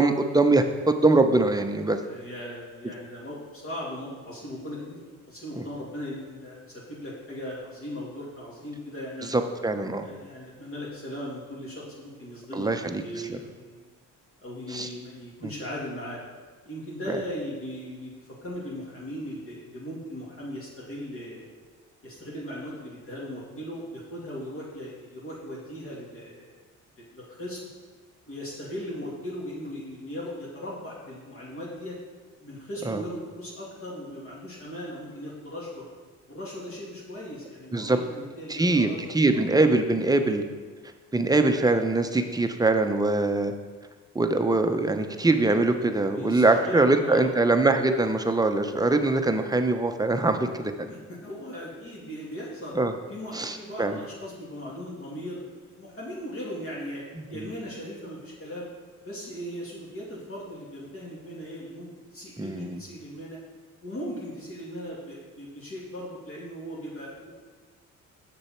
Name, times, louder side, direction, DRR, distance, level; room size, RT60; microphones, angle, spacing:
voice 1, 0.0-2.0 5.6-5.7 9.3-10.1 12.5-13.4 14.7-14.9 17.1-17.2 32.9-33.0 37.7-38.0 38.5-38.9 39.1-40.4 41.1-43.5 44.1-50.9 52.8-52.9 53.3-54.0 57.2-57.5 62.4-62.8, right 2 dB, 15° right, 6 dB, 0.6 m, -23 dB
voice 2, 1.9-5.0 5.3-9.3 10.0-13.8 14.4-16.2 16.6-21.5 22.0-26.6 27.0-27.6 28.3-32.0 32.4-35.8 36.3-39.0 39.3-39.4 46.1-47.3 50.9-52.8 53.1-57.0 57.3-58.7 59.0-63.4 63.8-67.3, equal, 45° left, -6 dB, 2.4 m, -38 dB
6.9 x 6.7 x 4.4 m, 1.4 s
cardioid pair, 90°, 30 cm